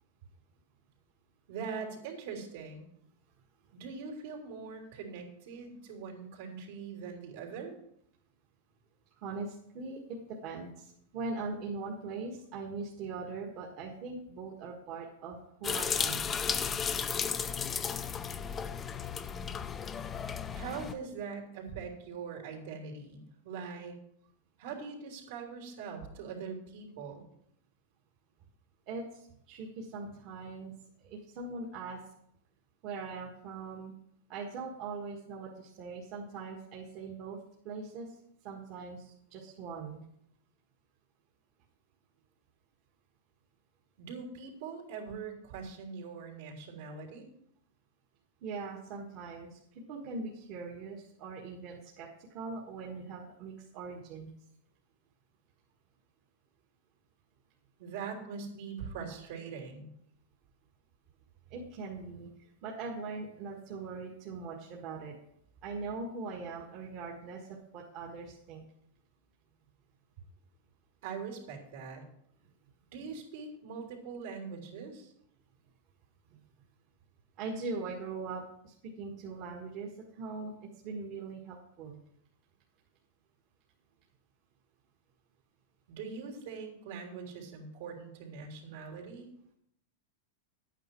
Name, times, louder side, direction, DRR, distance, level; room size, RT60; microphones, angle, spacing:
voice 1, 1.5-2.8 3.7-7.7 20.5-23.9 24.6-27.2 44.0-47.3 57.8-59.9 71.0-72.0 72.9-75.1 85.9-89.3, right 5 dB, 65° right, 1 dB, 3.4 m, -42 dB
voice 2, 9.2-10.0 10.3-16.3 28.9-30.7 31.1-32.0 32.8-33.9 34.3-37.4 37.6-38.1 38.4-40.0 48.4-49.6 49.9-52.1 52.3-54.3 61.5-62.3 62.6-65.1 65.6-68.6 77.4-80.5 80.8-82.0, right 4 dB, 45° right, -2 dB, 1.6 m, -41 dB
sound 1, 15.6-20.9, left 7 dB, 20° left, 0.6 m, -34 dB
11.0 x 9.1 x 4.6 m, 0.71 s
supercardioid pair, 150°, 0 cm